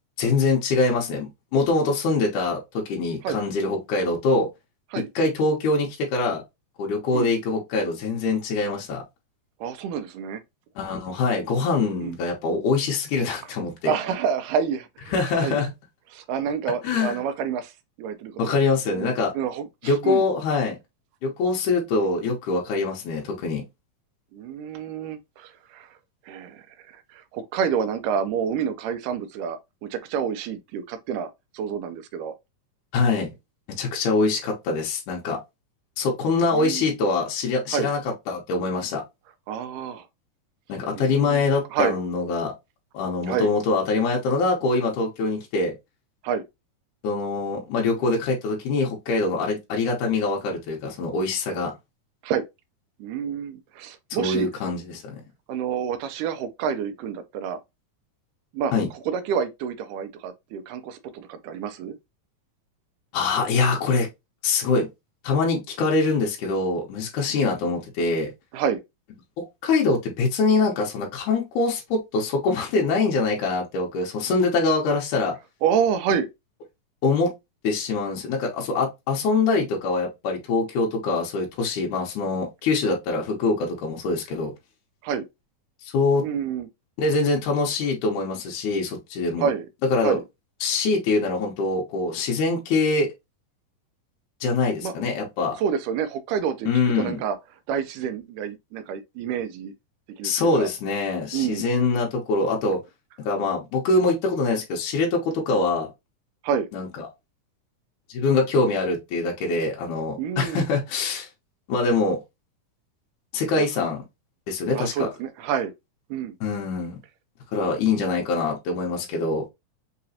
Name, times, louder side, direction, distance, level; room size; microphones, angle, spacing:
voice 1, 0.2-4.5 5.0-6.4 6.8-9.0 10.8-13.9 15.1-15.7 16.8-17.2 18.4-19.3 19.8-20.8 21.2-23.6 32.9-33.3 33.8-35.4 36.0-38.0 38.3-39.0 40.7-42.5 42.9-45.7 47.0-51.7 54.2-55.2 58.7-58.9 63.1-64.1 64.4-64.9 65.2-68.3 69.4-75.4 77.0-77.3 77.6-84.5 85.9-86.2 87.0-89.5 89.9-90.2 90.6-93.1 94.4-95.6 96.7-97.2 100.2-102.8 103.3-105.9 106.7-106.9 108.1-111.3 111.7-112.2 113.3-114.0 114.5-115.1 116.4-117.0 117.5-119.4, left 3 dB, 70° left, 2.3 m, -24 dB
voice 2, 9.6-10.4 12.0-12.2 13.9-15.6 16.1-17.7 18.0-18.6 19.0-19.1 19.3-20.2 24.3-26.0 26.3-32.3 36.5-36.9 37.7-37.9 39.5-40.1 41.0-41.4 41.7-42.0 43.2-43.5 46.2-46.4 52.2-52.4 53.0-54.5 55.5-57.6 58.5-62.0 68.5-68.8 75.6-76.3 85.0-85.3 86.2-86.7 89.4-89.7 90.0-90.2 94.8-94.9 95.6-97.4 97.7-99.7 100.2-100.7 101.3-101.7 106.4-106.7 110.2-110.7 113.6-113.7 114.7-115.7 116.1-116.4, right 7 dB, 80° right, 2.1 m, -28 dB
5.8 x 3.0 x 2.7 m
omnidirectional pair, 3.9 m